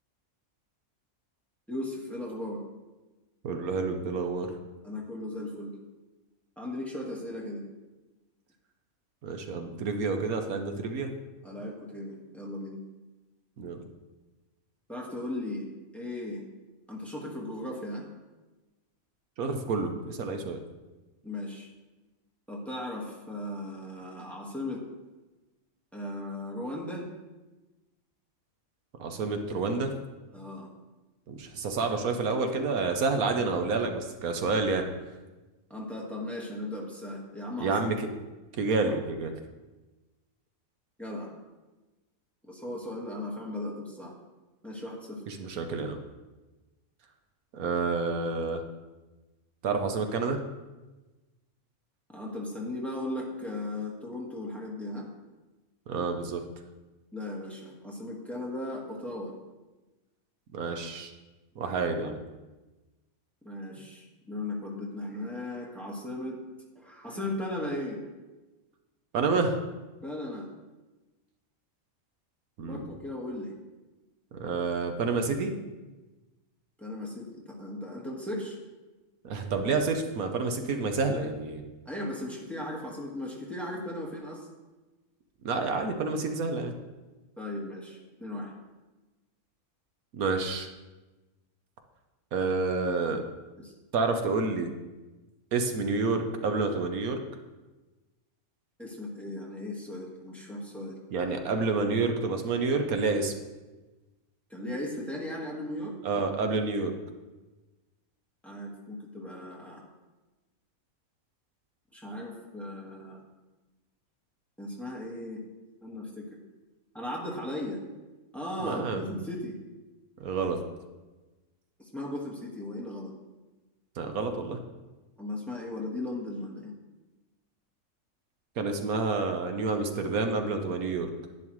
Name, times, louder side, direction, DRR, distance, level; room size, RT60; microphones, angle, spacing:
voice 1, 1.7-2.6 4.8-5.7 6.6-7.6 11.4-12.8 14.9-15.6 15.9-16.4 16.9-18.0 21.2-21.7 22.5-24.8 25.9-27.0 30.3-30.7 35.7-38.0 38.9-39.0 41.0-41.3 42.4-44.1 44.6-45.5 52.1-55.1 57.1-59.3 63.4-66.4 66.7-68.0 70.0-70.5 72.7-73.5 76.8-78.6 81.8-84.5 87.4-88.5 93.6-93.7 98.8-101.0 104.5-105.9 108.4-109.8 111.9-113.2 114.6-115.4 115.8-116.2 116.9-117.8 118.3-119.5 121.8-123.1 125.2-126.7, left 1 dB, ahead, -2 dB, 1.5 m, -37 dB
voice 2, 3.4-4.5 9.2-11.1 13.6-13.8 19.4-20.6 29.0-29.9 31.3-34.9 37.6-38.1 38.6-39.3 45.3-46.0 47.5-48.6 49.6-50.4 55.9-56.4 60.5-61.1 61.6-62.2 69.1-69.6 72.6-72.8 74.3-75.5 79.2-81.6 85.4-86.7 90.1-90.7 92.3-93.2 93.9-94.7 95.5-97.2 101.1-103.3 106.0-106.9 118.6-119.0 120.2-120.6 124.0-124.6 128.6-131.1, right 4 dB, 80° right, 5 dB, 1.3 m, -29 dB
10.5 x 9.8 x 3.1 m, 1.2 s
omnidirectional pair, 1.5 m